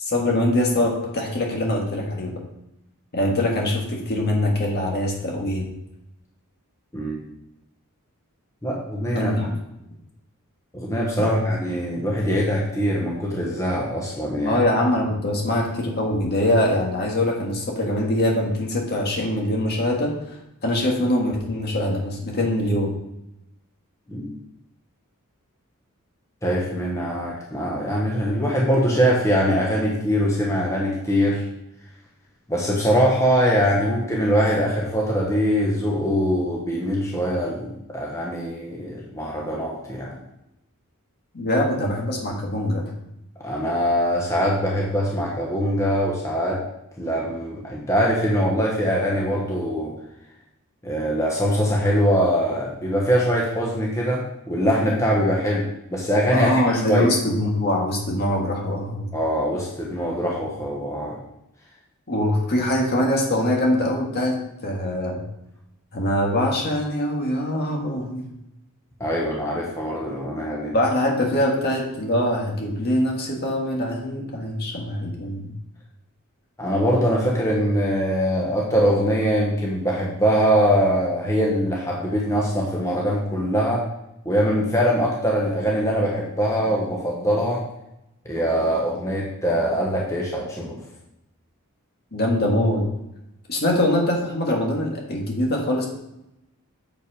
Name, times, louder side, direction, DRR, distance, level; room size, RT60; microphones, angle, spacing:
voice 1, 0.0-2.4 3.1-5.7 9.1-9.5 11.2-11.3 11.7-11.8 14.4-23.0 41.3-42.9 56.3-59.1 62.1-65.2 65.9-68.3 70.7-75.5 92.1-92.9 93.5-95.9, left 1 dB, 45° left, 0 dB, 1.8 m, -23 dB
voice 2, 6.9-7.3 8.6-9.5 10.7-14.6 24.1-24.3 26.4-31.4 32.5-40.1 43.4-46.6 47.0-49.9 50.8-57.1 59.1-61.2 69.0-70.7 76.6-83.8 84.2-87.6 88.2-90.8, equal, 15° left, -3 dB, 1.3 m, -22 dB
6.9 x 5.6 x 4.9 m, 0.85 s
head